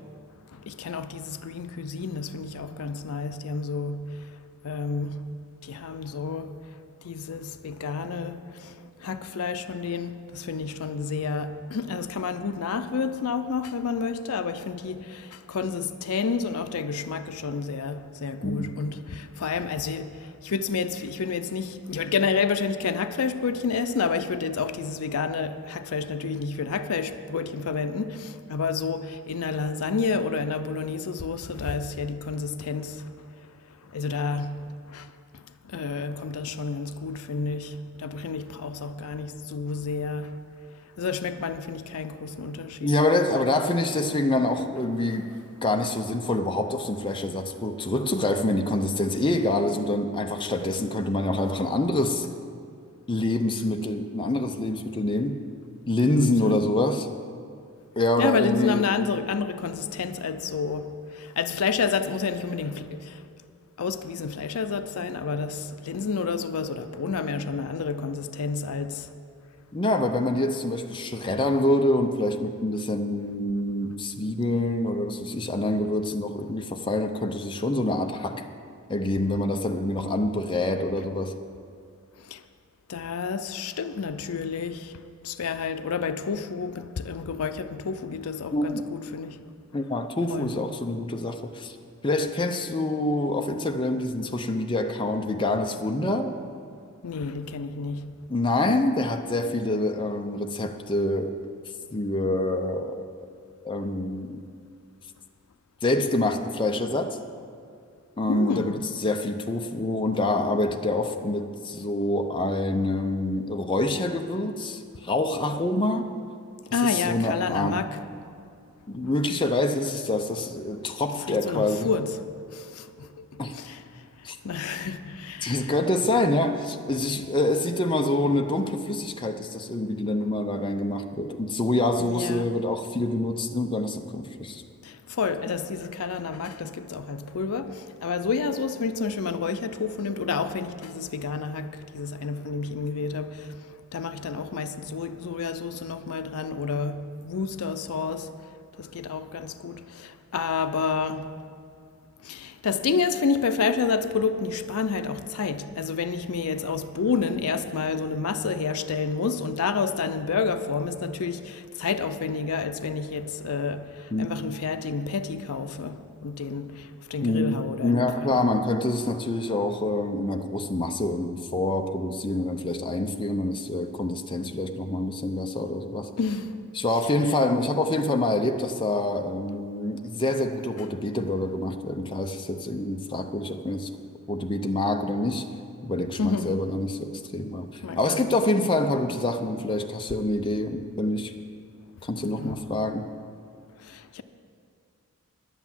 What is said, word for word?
Ich kenne auch dieses Green Cuisine, das finde ich auch ganz nice. Die haben so, ähm, die haben so dieses vegane Hackfleisch von denen. Das finde ich schon sehr, also das kann man gut nachwürzen auch noch, wenn man möchte, aber ich finde die Konsistenz und auch der Geschmack ist schon sehr, sehr gut. Und vor allem, also ich würde mir jetzt, ich würde mir jetzt nicht, ich würde generell wahrscheinlich kein Hackfleischbrötchen essen, aber ich würde jetzt auch dieses vegane Hackfleisch natürlich nicht für ein Hackfleischbrötchen verwenden. Aber so in einer Lasagne oder in einer Bolognese-Soße, da ist ja die Konsistenz, also da äh, kommt das schon ganz gut, finde ich. Da finde ich, braucht es auch gar nicht so sehr. Also da schmeckt man, finde ich, keinen großen Unterschied. Ja, aber, das, aber da finde ich deswegen dann auch irgendwie gar nicht so sinnvoll, überhaupt auf so ein Fleischersatzprodukt zurückzugreifen, wenn die Konsistenz eh egal ist. Und dann einfach stattdessen könnte man ja auch einfach ein anderes Lebensmittel, ein anderes Lebensmittel nehmen. Linsen oder sowas. Ja, oder ja, aber Linsen haben eine andere, andere Konsistenz als so. Als Fleischersatz muss ja nicht unbedingt ausgewiesen Fleischersatz sein, aber das Linsen oder sowas oder Bohnen haben ja schon eine andere Konsistenz als. Ja, aber wenn man die jetzt zum Beispiel schreddern würde und vielleicht mit ein bisschen Zwiebeln oder was weiß ich, anderen Gewürzen noch irgendwie verfeinert, könnte sich schon so eine Art Hack ergeben, wenn man das dann irgendwie noch anbrät oder sowas. Das stimmt natürlich. Das wäre halt, oder bei Tofu, mit ähm, geräucherten Tofu geht das auch ganz gut, finde ich. Ja, Tofu ist auch so eine gute Sache. Vielleicht kennst du auf Instagram diesen Social Media Account Veganes Wunder? Nee, den kenne ich nicht. Nein, der hat sehr viele ähm, Rezepte für ähm, selbstgemachten Fleischersatz. Ähm, mhm. Der benutzt sehr viel Tofu und da arbeitet er oft mit so einem Räuchergewürz, Raucharoma. Das ah ja, so Kalanamak. Möglicherweise ist es das, das äh, tropft er so quasi. Furz. Das könnte es sein, ja. Es, ich, äh, es sieht immer so, eine dunkle Flüssigkeit ist das irgendwie, die dann immer da reingemacht wird. Und Sojasauce ja. wird auch viel benutzt, und dann ist das flüssig. Voll, das dieses Kalanamak, das gibt es auch als Pulver. Aber Sojasauce, wenn ich zum Beispiel mal einen Räuchertofu nimmt oder auch wenn ich dieses vegane Hack, dieses eine, von dem ich eben geredet habe, da mache ich dann auch meistens so Sojasauce nochmal dran oder Worcester Sauce. Das geht auch ganz gut. Aber das Ding ist, finde ich, bei Fleischersatzprodukten, die sparen halt auch Zeit. Also wenn ich mir jetzt aus Bohnen erstmal so eine Masse herstellen muss und daraus dann einen Burger forme, ist natürlich zeitaufwendiger, als wenn ich jetzt äh, einfach einen fertigen Patty kaufe und den auf den Grill haue. Oder ja klar, man könnte es natürlich auch äh, in einer großen Masse und vorproduzieren und dann vielleicht einfrieren, dann ist die Konsistenz vielleicht nochmal ein bisschen besser oder sowas. Ich war auf jeden Fall, ich habe auf jeden Fall mal erlebt, dass da ähm, sehr, sehr gute rote Beete-Burger gemacht werden. Klar, es ist jetzt irgendwie fragwürdig, ob man jetzt rote Beete mag oder nicht, wobei der Geschmack mhm. selber gar nicht so extrem war. Aber es gibt auf jeden Fall ein paar gute Sachen und vielleicht hast du ja eine Idee und wenn nicht, kannst du noch mal fragen.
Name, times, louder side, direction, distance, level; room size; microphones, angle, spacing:
voice 1, 0.5-4.3 4.6-5.3 5.6-6.6 7.0-33.1 33.8-40.4 41.0-42.9 43.2-43.5 56.1-56.6 58.2-63.3 63.8-69.1 82.2-82.4 82.9-89.4 90.3-90.5 97.0-98.2 108.3-108.9 116.7-118.0 121.2-122.2 122.5-125.7 132.0-132.5 134.8-148.3 148.7-151.4 152.2-168.4 176.2-176.6 186.2-186.6 187.8-188.4 192.4-192.7 193.8-194.2, left 5 dB, 85° left, 0.5 m, -30 dB
voice 2, 42.8-45.3 45.6-52.3 53.1-55.4 55.9-57.1 58.0-58.8 69.7-78.4 78.9-81.4 88.5-88.9 89.7-91.7 92.0-96.3 98.3-101.4 101.9-103.1 103.6-104.4 105.8-107.2 108.2-116.1 116.8-117.8 118.9-121.9 123.4-123.5 124.2-124.4 125.4-134.6 164.1-164.3 167.2-176.1 176.7-183.9 184.3-185.5 185.8-191.3 192.0-193.1, left 2 dB, 20° left, 0.5 m, -26 dB
11.0 x 8.1 x 7.3 m
head